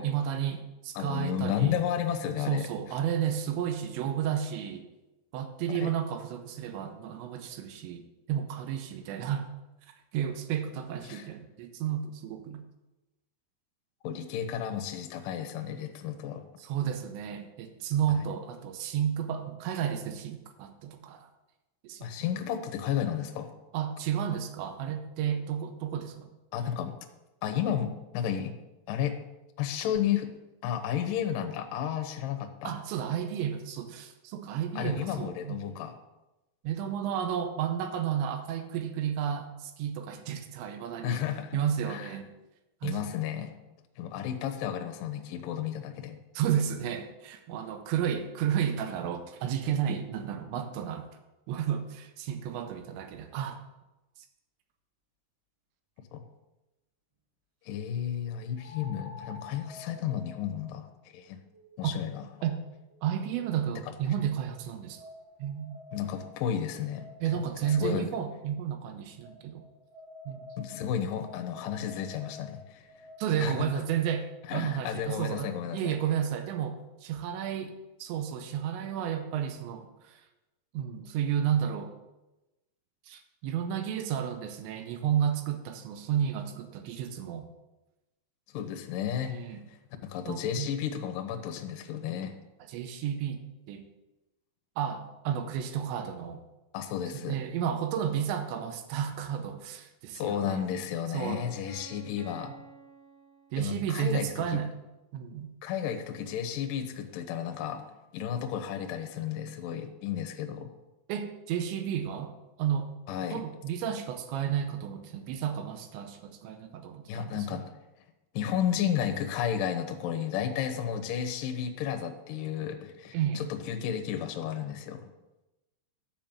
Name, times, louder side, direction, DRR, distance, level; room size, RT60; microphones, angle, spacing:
voice 1, 0.0-1.8 2.5-4.9 5.3-9.5 10.1-12.6 16.6-21.3 21.8-22.1 23.7-26.3 32.6-35.6 36.6-41.3 41.5-42.3 42.8-43.0 46.3-51.1 51.5-53.6 61.8-61.9 62.4-62.6 63.0-65.0 65.4-65.7 67.2-69.6 70.3-70.5 73.2-77.7 78.0-80.2 80.7-82.0 83.1-87.5 89.2-89.6 90.3-90.7 92.7-93.9 94.8-96.4 97.1-100.6 101.1-101.4 103.5-104.7 105.1-105.5 111.1-112.3 112.6-112.9 113.3-117.6 123.1-123.5, right 9 dB, 85° right, 7 dB, 3.1 m, -32 dB
voice 2, 1.0-2.7 5.7-5.9 11.1-11.3 14.0-16.5 22.0-23.5 26.5-27.0 27.4-28.5 28.9-29.2 29.6-30.3 30.6-32.7 34.8-35.9 41.0-41.6 41.9-42.1 42.8-43.5 44.0-46.2 56.1-56.2 57.7-61.4 61.8-62.3 65.9-67.1 67.6-68.1 70.6-72.8 73.4-73.7 74.5-75.9 88.5-89.4 89.7-89.8 90.0-92.3 96.7-97.4 100.1-102.5 103.6-104.4 105.6-107.8 108.1-110.7 113.1-113.4 117.1-117.7 118.3-125.1, left 9 dB, 80° left, 7 dB, 1.9 m, -32 dB
sound 1, 56.0-56.1 58.6-63.7 64.5-68.2 69.2-73.8, left 2 dB, 45° right, 2.5 m, -50 dB
Piano, 101.2-103.9, right 5 dB, 65° right, 1.7 m, -50 dB
10.5 x 5.4 x 7.2 m, 1.0 s
omnidirectional pair, 5.2 m